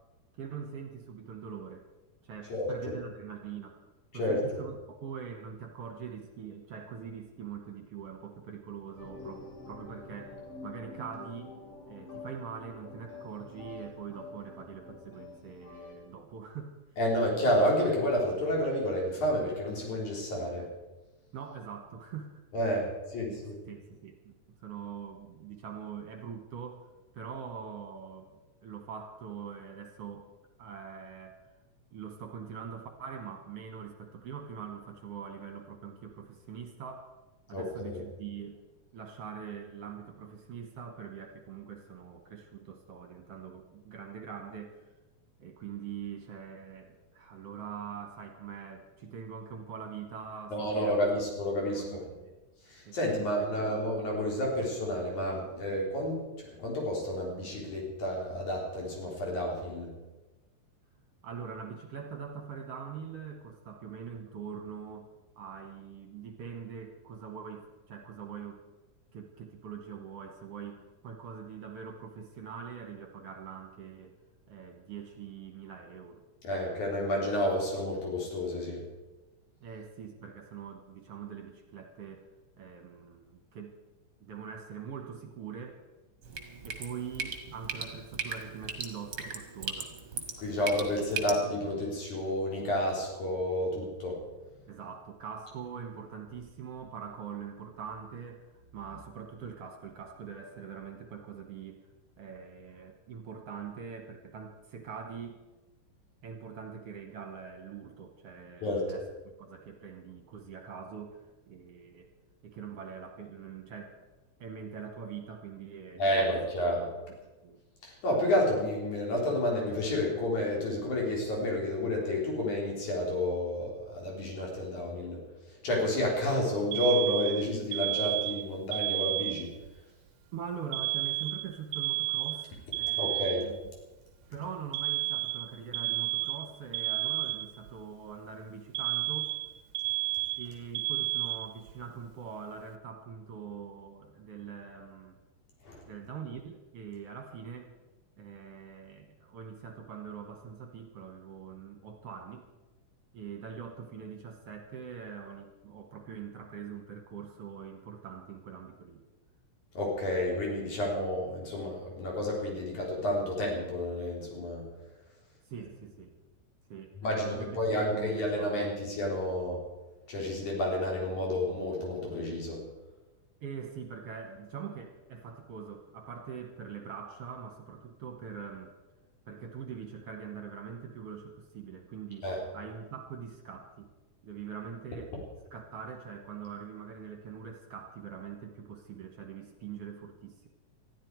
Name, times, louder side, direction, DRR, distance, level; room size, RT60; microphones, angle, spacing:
voice 1, 0.4-1.9 2.2-3.8 4.1-11.5 11.9-16.8 21.3-22.4 23.1-24.4 24.6-26.9 27.1-28.3 28.6-30.3 30.6-31.4 31.9-37.1 37.5-38.6 38.9-44.8 45.4-51.0 51.7-52.3 52.9-53.7 61.2-65.1 65.4-68.6 69.1-74.2 74.5-76.2 79.6-82.2 82.6-83.7 84.2-85.8 86.6-90.0 94.7-101.8 102.2-105.4 106.2-112.1 112.4-114.0 114.4-116.4 116.7-116.8 117.4-117.6 130.3-133.6 134.3-139.4 140.4-145.2 145.9-147.7 148.2-152.5 153.1-159.0 165.4-166.1 166.7-168.7 173.4-178.7 179.3-183.9 184.2-185.1 185.5-190.5, right 7 dB, 60° right, 5 dB, 2.2 m, -43 dB
voice 2, 2.5-2.9 4.1-4.4 17.0-20.7 22.5-23.5 37.5-38.0 50.5-52.0 52.7-59.9 76.4-78.8 90.4-94.2 108.6-108.9 116.0-116.9 117.8-125.2 125.6-129.5 132.9-133.4 145.6-145.8 159.7-164.7 167.0-169.6 170.1-172.6 182.2-182.4, left 1 dB, 70° left, -2 dB, 5.1 m, -30 dB
sound 1, 9.0-16.0, left 3 dB, 85° left, 4.9 m, -47 dB
Drip, 86.2-91.4, right 5 dB, 40° right, 2.2 m, -38 dB
Alarm, 126.7-129.7 130.7-133.7 134.7-137.7 138.7-141.7, right 19 dB, 80° right, 2.0 m, -31 dB
20.5 x 13.5 x 4.7 m, 1.1 s
omnidirectional pair, 3.6 m